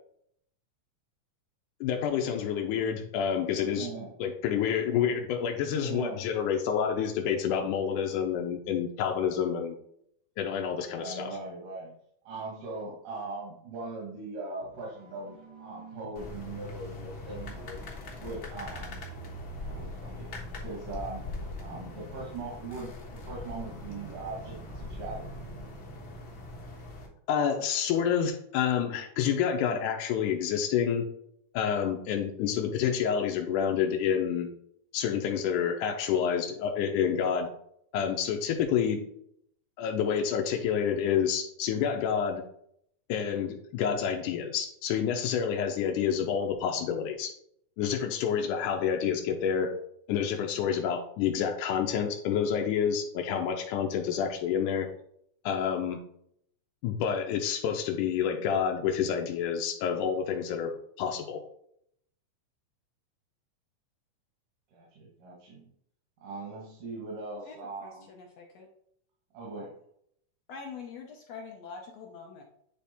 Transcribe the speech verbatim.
that probably sounds really weird because um, it is like pretty weird, weird, but like this is what generates a lot of these debates about Molinism and, and Calvinism and, and and all this kind of right, stuff. Right, right. Um, so um, one of the uh, questions that was um, posed in the middle of your statement was, what um, is uh, um, the first moment was the first moment the uh, sexuality? Uh, sort of, because um, you've got God actually existing, um, and, and so the potentialities are grounded in certain things that are actualized uh, in God. Um, so typically, uh, the way it's articulated is, so you've got God and God's ideas. So he necessarily has the ideas of all the possibilities. There's different stories about how the ideas get there, and there's different stories about the exact content of those ideas, like how much content is actually in there. Um, but it's supposed to be like God with his ideas of all the things that are possible. Gotcha, gotcha. Um, let's see what else. I have a um, question, if I could. Oh, go ahead. Brian, when you're describing logical moment,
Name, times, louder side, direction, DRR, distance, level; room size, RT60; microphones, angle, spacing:
voice 1, 1.8-3.9 4.2-9.7 10.4-11.3 27.3-31.1 31.5-34.5 34.9-37.5 37.9-39.0 39.8-42.4 43.1-47.3 47.8-49.7 50.1-54.9 55.4-56.0 56.8-60.7 61.0-61.4, left 8 dB, 90° left, 2 dB, 2.2 m, -28 dB
voice 2, 3.6-4.1 4.6-5.2 5.7-6.2 10.9-11.9 12.2-17.8 18.1-19.0 19.6-21.2 21.6-25.4 64.7-65.7 66.2-68.1 69.3-69.8, right 3 dB, 85° right, -4 dB, 3.2 m, -40 dB
sound 1, 14.6-27.2, right 3 dB, 55° right, 1.3 m, -48 dB
sound 2, 16.2-27.1, left 2 dB, 50° left, 1.2 m, -42 dB
voice 3, 67.4-68.7 70.5-72.4, left 5 dB, 70° left, 1 dB, 1.7 m, -44 dB
9.2 x 3.5 x 4.2 m, 0.70 s
omnidirectional pair, 3.6 m